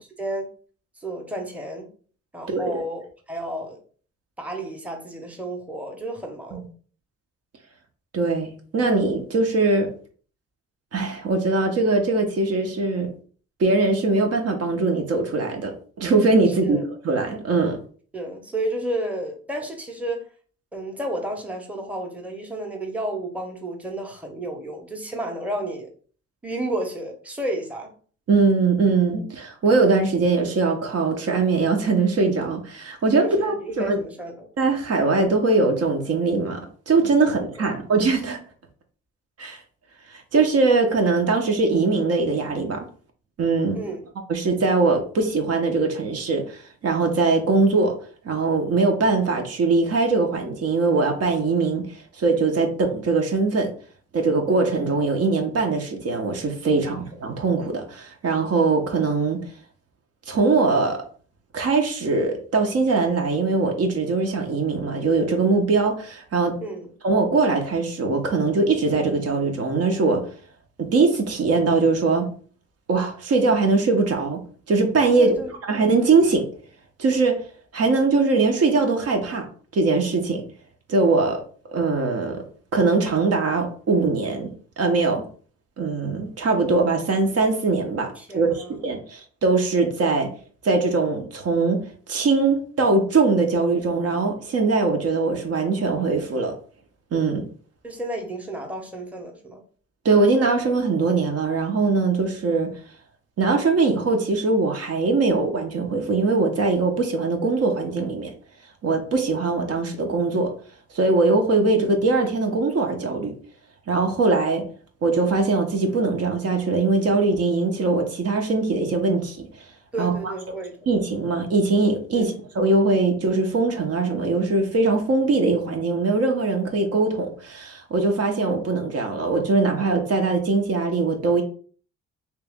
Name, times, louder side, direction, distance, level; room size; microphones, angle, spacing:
voice 1, 1.0-1.9 2.3-3.0 3.3-3.8 4.4-6.6 16.5-16.8 18.1-20.3 20.7-25.9 26.4-27.9 33.2-34.5 37.2-37.7 43.7-44.1 56.8-57.0 66.6-66.9 75.1-75.5 88.2-88.8 97.8-99.6 119.9-120.9 122.1-122.3, right 1 dB, 5° right, 0.8 m, -32 dB
voice 2, 8.1-9.9 10.9-13.1 13.6-17.8 28.3-34.0 34.6-38.4 39.4-39.6 40.1-42.8 43.4-43.8 44.3-47.9 48.2-51.9 52.2-53.7 54.1-59.4 60.3-61.0 61.5-66.6 67.0-70.2 70.8-72.3 72.9-75.4 75.7-76.5 77.0-77.4 77.7-79.5 79.7-80.5 80.9-81.4 81.7-82.4 82.7-85.2 85.8-90.3 90.6-96.6 97.1-97.4 100.0-102.7 103.4-108.3 108.8-110.5 110.9-113.3 113.9-114.7 115.0-119.5 120.0-120.3 120.9-131.4, right 3 dB, 55° right, 0.8 m, -21 dB
3.0 x 2.9 x 3.5 m
cardioid pair, 90°, 30 cm